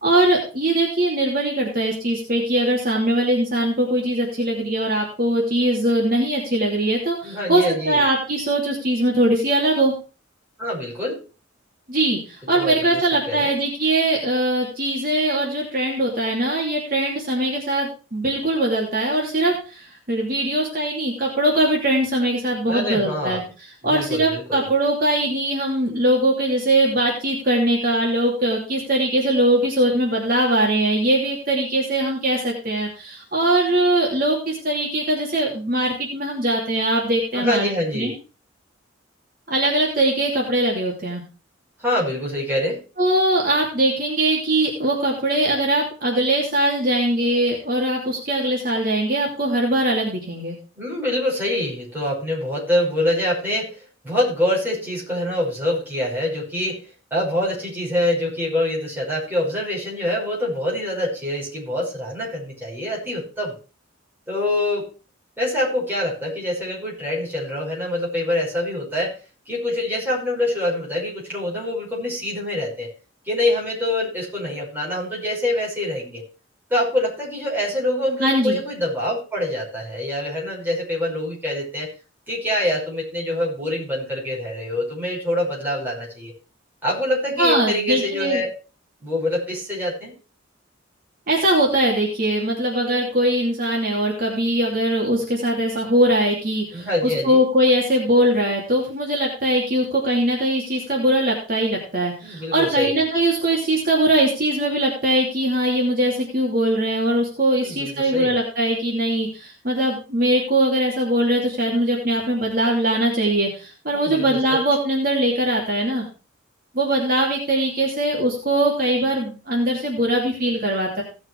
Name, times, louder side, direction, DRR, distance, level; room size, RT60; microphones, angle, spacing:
voice 1, 0.0-9.9 11.9-23.4 23.8-37.7 37.9-38.1 39.5-41.2 43.0-50.6 78.2-78.6 87.4-88.4 91.3-116.0 116.7-121.0, right 1 dB, 45° right, -2 dB, 2.9 m, -21 dB
voice 2, 7.2-8.0 10.6-11.2 12.5-13.5 22.7-23.4 23.8-24.7 37.3-38.1 41.8-42.8 50.8-56.8 57.1-63.5 64.3-64.9 65.4-69.1 69.5-72.9 73.2-76.3 76.7-81.9 82.3-86.3 86.8-88.5 89.0-90.1 96.7-97.4 102.2-103.0 107.5-108.4 113.9-114.6, left 1 dB, 10° right, -4 dB, 5.7 m, -25 dB
16.5 x 6.5 x 4.6 m, 0.35 s
head